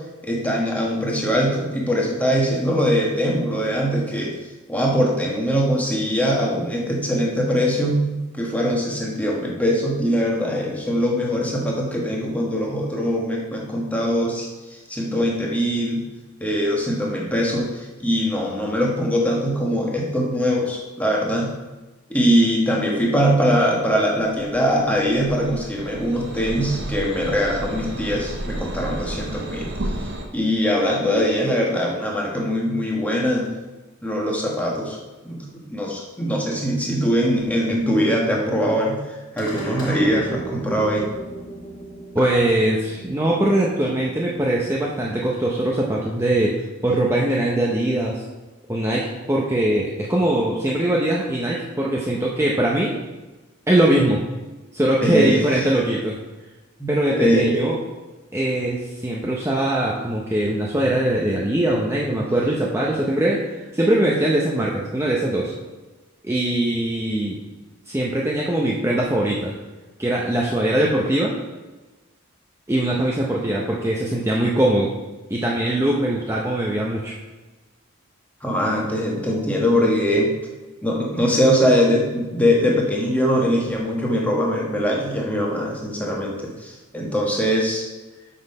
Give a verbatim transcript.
están a un precio alto. Y por eso estaba diciendo lo de Temu, lo de antes, que wow, por Temu me lo conseguía a un excelente precio, que fueron sesenta y dos mil pesos, y la verdad son los mejores zapatos que tengo, cuando los otros me, me han contado ciento veinte mil, eh, doscientos mil pesos, y no, no me los pongo tanto como estos nuevos, la verdad. Y también fui para, para, para la, la tienda Adidas para conseguirme unos tenis que me regalaron mis tías, me costaron doscientos mil. Y hablando de Adidas, la verdad, una marca muy, muy buena, los, los zapatos. No, no sé si, si tú en, en, en tu vida te has probado algunos Adidas, los has comprado ahí. Pues no, porque actualmente me parece bastante costoso los zapatos de, o ropa en general de Adidas o Nike, porque es como siempre digo Adidas y Nike, porque siento que para mí es lo mismo, solo que es diferente loquito. Pero de pequeño eh, siempre usaba como que una sudadera de, de Adidas o Nike, no me acuerdo, y zapatos, o sea, siempre, siempre me vestían de esas marcas, una de esas dos. Y siempre tenía como mi prenda favorita, que era la sudadera deportiva y una camisa deportiva, porque se sentía muy cómodo, y también el look me gustaba como me veía mucho. Ah, te, te entiendo, porque no, no sé, o sea, de, de, de pequeño yo no elegía mucho mi ropa, me, me la elegía mi mamá, sinceramente. Entonces,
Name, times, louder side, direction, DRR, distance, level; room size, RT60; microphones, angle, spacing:
voice 1, 0.2-4.3 4.7-8.1 8.3-16.0 16.4-21.5 22.1-29.7 30.3-33.5 34.0-35.0 35.2-41.1 55.0-55.3 56.8-57.7 78.4-80.3 80.8-87.9, equal, 5° left, -2 dB, 1.2 m, -22 dB
sound 1, 24.2-30.3, right 1 dB, 55° right, 0.9 m, -32 dB
sound 2, 39.4-44.0, right 2 dB, 40° left, 1.4 m, -35 dB
voice 2, 42.1-48.2 48.7-53.0 53.7-54.2 54.7-56.2 56.9-57.8 58.3-65.5 66.2-67.4 67.9-69.5 70.0-71.3 72.7-74.9 75.3-77.1, right 1 dB, 10° right, -4 dB, 0.6 m, -21 dB
6.2 x 5.5 x 5.3 m, 1.2 s
head